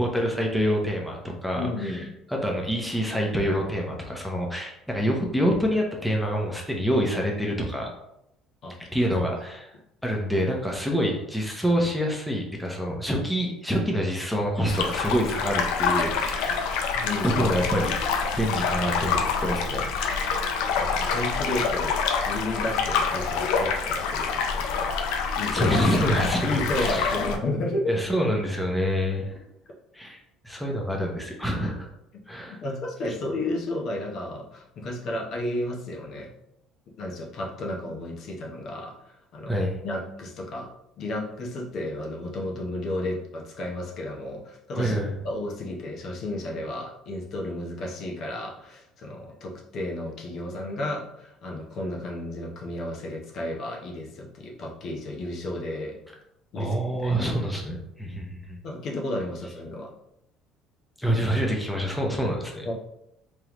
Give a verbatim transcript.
ポータルサイト用テーマとか、うんうん、あとあの イーシー サイト用テーマとか、その、なんか用途に合ったテーマがもうすでに用意されているとかっていうのがあるんで、なんかすごい実装しやすいっていうか、その初期、初期の実装のコストがすごい下がるっていうところがやっぱり便利かなと思ってました。そうなんですよね。そういうのがあるんですよ。確かにそういう商売なんか昔からありますよね。なんでしょう、パッとなんか思いついたのが、あの、はい、Linux とか、Linux ってもともと無料では使いますけども、ただが多すぎて初心者ではインストール難しいから、その特定の企業さんがあのこんな感じの組み合わせで使えばいいですよっていうパッケージを有償でああ、そうなんですね。聞いたことありました、そういうのは。いや、初めて聞きました。そう、そうなんですね。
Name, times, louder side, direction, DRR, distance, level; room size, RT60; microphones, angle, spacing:
voice 1, 0.0-1.9 2.4-7.9 8.9-9.7 10.0-17.0 17.4-17.9 18.4-20.3 25.5-27.1 27.9-29.3 29.9-30.2 30.4-31.9 32.3-32.6 39.5-39.7 44.7-45.1 56.6-58.6 61.0-62.7, equal, ahead, -1 dB, 0.8 m, -26 dB
voice 2, 1.6-2.1 8.6-9.1 16.9-17.4 20.4-22.0 22.2-24.9 25.3-25.8 26.4-28.0 32.5-36.3 37.0-39.5 39.8-40.7 41.0-44.9 45.2-56.0 56.5-57.1 58.6-59.9 62.6-62.7, left 1 dB, 55° left, -1 dB, 0.9 m, -32 dB
sound 1, 14.7-27.4, left 5 dB, 80° left, 0.5 m, -26 dB
3.6 x 3.2 x 3.0 m, 0.81 s
supercardioid pair, 95°, 0 cm